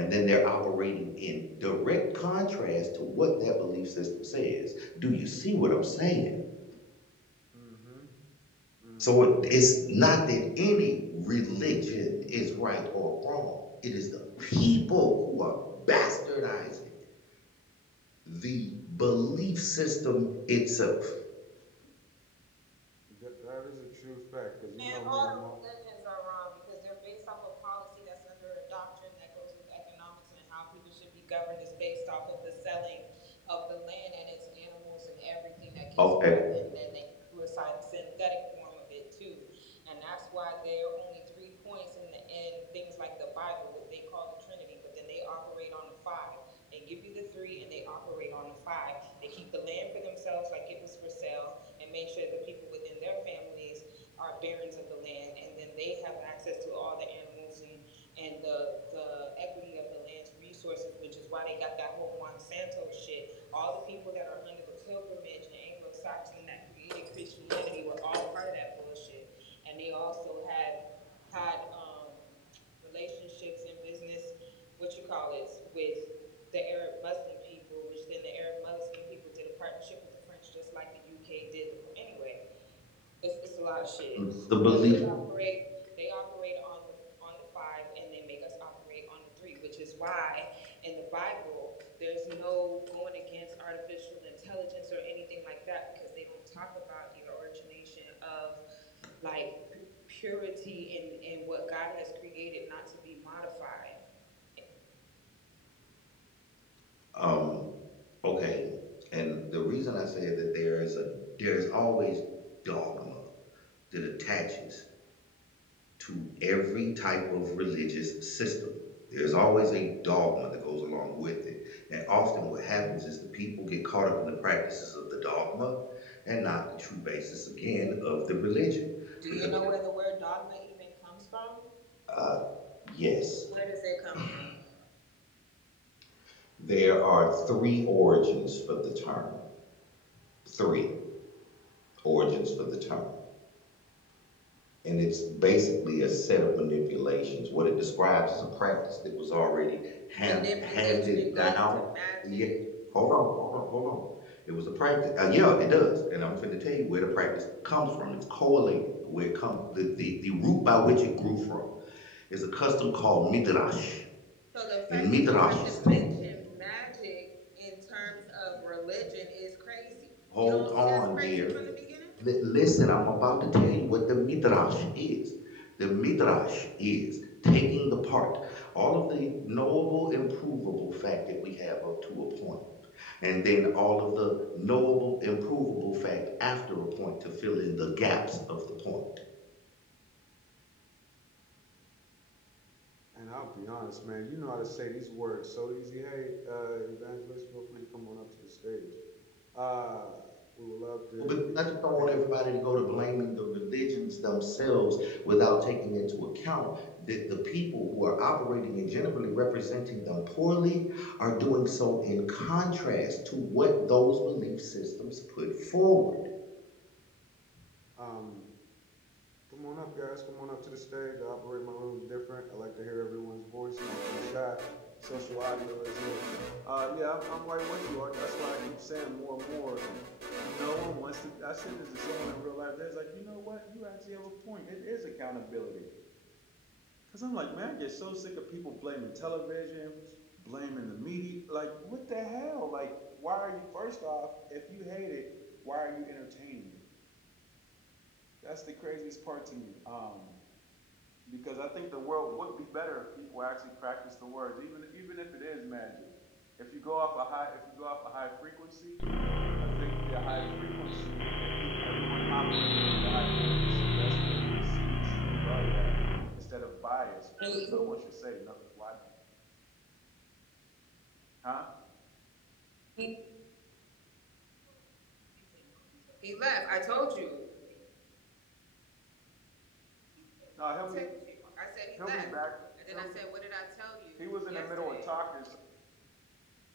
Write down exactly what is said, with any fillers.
And then they're operating in direct contrast to what that belief system says. Do you see what I'm saying? Mm-hmm. Mm-hmm. So it's not that any religion is right or wrong. It is the people who are bastardizing the belief system itself. That, that is a true fact. You and know, all the religions are wrong because they're based off of policy that's under a doctrine that goes with economics and how people should be governed is based off of the selling of the land and its animals and everything that keeps okay. And then they do a synthetic form of it too. And that's why there are only three points in, the, in things like the Bible, what they call the Trinity, but then they operate on the five. They give you the three and they operate on the five. They keep the land for themselves like it was for sale and make sure the people within their families are barons of the land, and then they have access to all the animals and, and the, the equity of the land's resources, which is why they got that whole Monsanto shit. All the people that are under the pilgrimage and Anglo-Saxon that created Christianity were all part of that bullshit. And they also had had um, relationships and business, what you call it, with the Arab Muslim people, which then the Arab Muslim people did a partnership with the French, just like the U K did. Anyway, it's, it's a lot of shit. The belief. They operate, they operate on the on the five, and they make us operate on the three, which is why in the Bible there's no going against artificial intelligence or anything like that, because they don't talk about the origination of like purity in, in what God has created, not to be modified. Um, okay, and the reason I say that there is a there is always dogma that attaches to every type of religious system. There's always a dogma that goes along with it. And often what happens is the people get caught up in the practices of the dogma and not the true basis, again, of the religion. Do you know where the word dogma even comes from? Uh, yes. Where does it come from? There are three origins for the term. Three origins for the term. And it's basically a set of manipulations. What it describes is a practice that was already hand, handed down. Yeah, hold on, hold on, hold on. It was a practice. Uh, yeah, it does. And I'm going to tell you where the practice comes from. It's correlated. Where it comes, the, the, the root by which it grew from is a custom called midrash. So the fact and midrash that you mentioned magic in terms of religion is crazy. Hold you know, on, dear. Listen, I'm about to tell you what the midrash is. The midrash is taking the part, all of the knowable and provable fact that we have up to a point, and then all of the knowable and provable fact after a point to fill in the gaps of the point. And I'll be honest, man, you know how to say these words so easy. Hey, uh, Evangelist, feel free to come on up to the stage. Uh, We would love to. But I just don't want everybody to go to blaming the religions themselves without taking into account that the people who are operating and generally representing them poorly are doing so in contrast to what those belief systems put forward. Um, come on up, guys. Come on up to the stage. I operate my room different. I like to hear everyone's voice. Chat. Social audio is here. Uh, yeah, I'm, I'm right with you. That's why I keep saying more and more. No one wants to. I said this to someone in real life. They're like, you know what? You actually have a point. It is accountability. Because I'm like, man, I get so sick of people blaming television, blaming the media. Like, what the hell? Like, why are you, first off, if you hate it, why are you entertaining it? That's the craziest part to me. Um, Because I think the world would be better if people actually practice the words, even even if it is magic. If you go off a high, if you go off a high frequency, I think the high frequency, everyone operates at the high frequency. That's where you see true love at, instead of bias. No one should say nothing. Why? Huh? He he left. I told you. No, help me. I said he left. And then I said, what did I tell you? He was in the middle of talking.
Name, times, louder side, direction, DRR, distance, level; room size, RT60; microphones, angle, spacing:
voice 1, 0.0-6.4 9.0-13.6 13.8-16.9 18.3-21.1 36.0-36.3 84.2-84.9 107.1-107.6 108.2-108.7 109.1-112.2 112.6-113.2 113.9-114.8 116.0-118.5 119.1-125.7 126.0-129.5 132.1-132.4 132.9-133.4 134.1-134.5 136.6-139.4 140.5-140.8 142.0-143.0 144.8-150.4 150.7-151.8 152.2-152.5 152.9-154.0 154.5-161.6 161.9-164.0 164.9-166.0 170.3-171.5 172.2-175.2 175.5-177.1 177.4-182.5 183.0-189.0 201.2-206.7 207.0-216.1, left 2 dB, 85° left, 3 dB, 0.8 m, -28 dB
voice 2, 7.5-8.1 8.8-9.3 23.1-25.5 193.1-198.9 199.5-200.3 200.6-201.6 202.0-202.3 218.0-218.5 219.5-224.6 225.0-226.2 226.6-229.8 230.4-235.9 237.1-239.9 240.5-245.3 245.6-246.8 248.4-250.3 251.3-256.1 256.6-259.0 259.6-266.0 266.4-268.0 268.2-269.0 271.4-271.7 280.6-281.0 282.0-282.5 282.9-283.2 284.2-285.6, right 2 dB, 15° right, 4 dB, 0.4 m, -40 dB
voice 3, 24.8-37.0 37.3-72.3 72.8-82.8 83.2-85.6 86.0-86.9 87.2-91.7 92.0-99.5 99.7-103.9 129.2-131.6 133.5-134.8 150.2-152.5 164.5-167.3 167.6-170.1 170.4-172.2 267.4-267.9 273.0-273.1 276.1-277.8 280.4-280.6 280.9-282.3 282.9-284.3 284.5-285.1, right 3 dB, 90° right, 5 dB, 0.6 m, -39 dB
sound 1, 223.8-224.7 225.0-226.9 227.2-228.7 228.9-229.1 229.4-231.2 231.6-232.3, right 2 dB, 50° right, 0.8 m, -40 dB
rainbow raw, 259.0-266.2, left 1 dB, 30° left, 0.7 m, -31 dB
5.4 x 2.9 x 3.1 m, 1.1 s
head